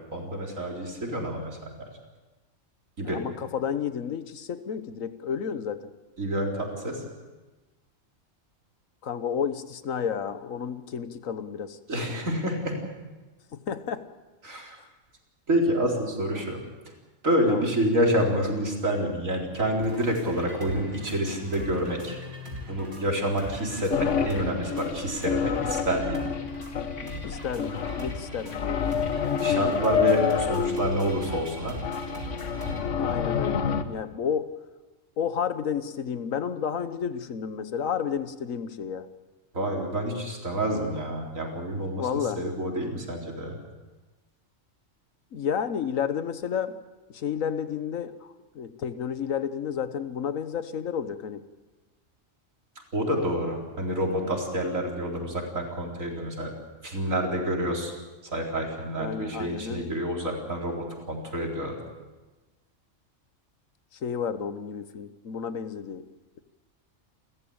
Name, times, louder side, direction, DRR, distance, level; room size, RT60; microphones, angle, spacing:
voice 1, 0.0-1.7 3.0-3.2 6.2-7.0 11.9-12.8 14.4-14.8 15.5-16.6 17.2-22.2 22.7-26.3 29.4-31.8 39.5-42.1 42.4-43.6 52.9-56.5 56.8-57.9 58.2-61.7, equal, 85° right, 0 dB, 4.6 m, -28 dB
voice 2, 3.0-5.9 9.0-11.8 13.5-14.0 16.3-16.4 17.5-17.7 27.2-28.8 33.0-34.5 35.2-39.1 42.0-42.4 45.3-46.7 47.1-51.4 59.0-59.9 64.0-66.0, left 7 dB, 85° left, 12 dB, 1.5 m, -31 dB
sound 1, 19.8-32.8, equal, 50° right, 4.6 m, -41 dB
sound 2, 23.9-33.8, left 7 dB, 70° left, 1.5 m, -28 dB
29.5 x 14.0 x 8.7 m, 1.2 s
omnidirectional pair, 1.3 m